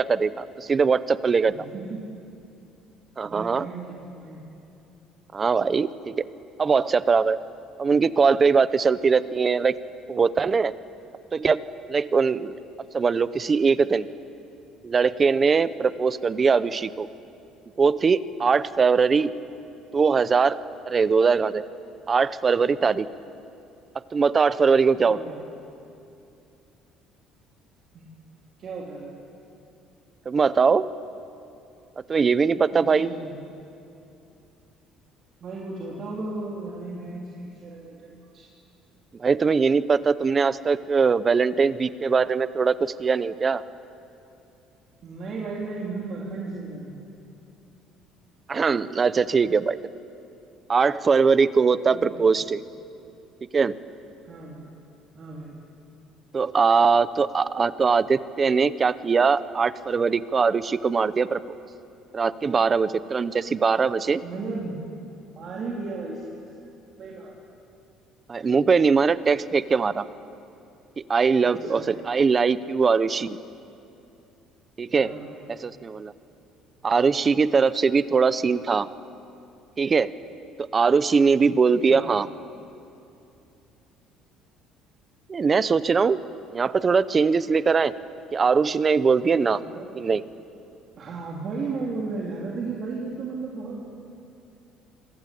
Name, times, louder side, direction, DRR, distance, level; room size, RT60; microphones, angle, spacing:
voice 1, 0.0-1.5 3.2-3.7 5.3-6.2 6.6-7.4 7.8-9.7 10.1-10.7 11.3-11.6 11.9-12.6 12.9-14.1 14.8-17.1 17.8-19.4 19.9-20.6 20.9-21.6 22.1-23.1 24.1-25.2 30.3-30.9 32.1-33.1 39.2-43.6 48.5-49.8 50.7-52.6 53.5-53.8 56.3-61.4 62.1-64.2 68.3-70.0 71.1-73.4 74.8-75.1 75.6-76.1 76.8-78.9 79.8-80.1 80.6-82.3 85.3-86.2 86.5-87.9 88.3-89.6 90.0-90.2, right 5 dB, 20° right, 16 dB, 0.7 m, -21 dB
voice 2, 1.5-2.1 3.2-4.6 25.0-25.4 27.9-28.1 28.6-29.2 32.7-33.4 35.4-38.5 45.0-47.0 51.9-52.2 54.2-54.7 55.1-55.6 64.2-64.8 65.3-66.6 67.0-67.4 71.4-72.0 75.0-75.5 81.7-82.0 89.6-89.9 91.0-93.9, right 3 dB, 35° right, -2 dB, 3.4 m, -35 dB
27.0 x 24.0 x 8.5 m, 2.7 s
cardioid pair, 160°, 0 cm